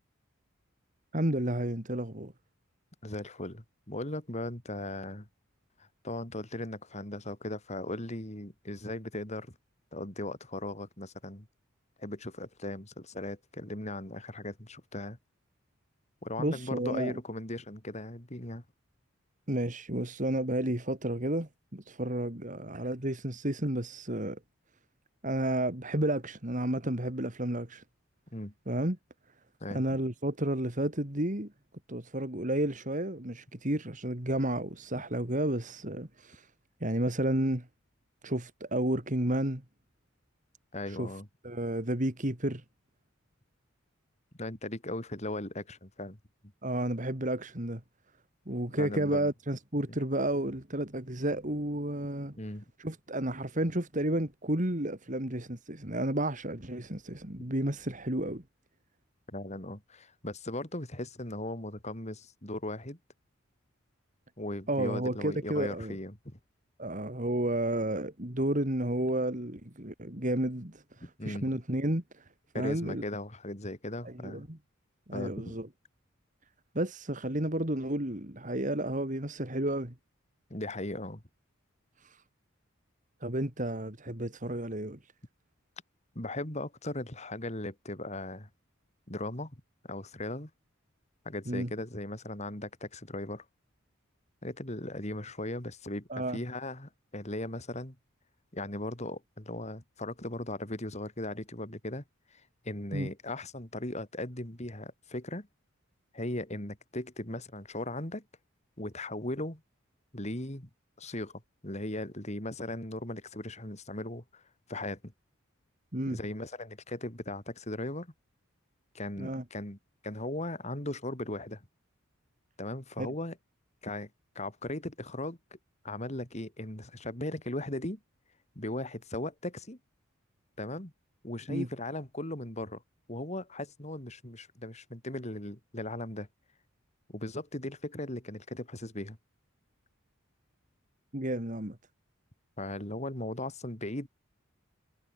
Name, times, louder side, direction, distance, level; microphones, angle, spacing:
voice 1, 1.1-2.3 16.4-17.2 19.5-24.4 25.2-27.8 28.7-29.0 29.7-31.5 31.9-36.5 36.8-37.7 38.2-39.6 40.9-41.1 41.4-42.6 46.6-47.8 48.5-52.4 52.8-58.4 64.7-66.0 66.8-72.3 72.5-73.0 74.0-74.6 75.1-75.7 76.7-79.9 82.0-82.2 83.2-85.0 91.5-91.7 96.1-96.4 102.9-103.1 115.9-116.2 119.2-119.4 123.0-123.1 131.5-131.7 141.1-141.8, right 1 dB, 40° right, 3.3 m, -31 dB
voice 2, 3.0-5.3 5.8-9.5 9.9-11.5 12.0-15.2 16.2-18.6 28.3-28.5 29.6-29.8 40.7-41.3 44.4-46.2 48.8-49.3 52.4-52.6 59.3-63.0 64.4-66.4 71.0-71.5 72.5-74.5 75.1-75.6 80.5-81.2 86.1-88.5 89.1-90.5 91.2-93.4 94.4-97.9 98.5-102.0 102.3-105.5 106.1-108.2 108.8-109.6 110.1-110.7 111.0-114.4 114.7-115.1 116.1-118.1 118.9-119.8 120.0-121.6 122.6-123.4 123.8-124.1 124.3-125.4 125.8-128.0 128.5-129.8 130.6-130.9 131.2-132.8 133.1-136.3 137.1-139.2 142.6-144.1, left 1 dB, 35° left, 3.3 m, -38 dB
head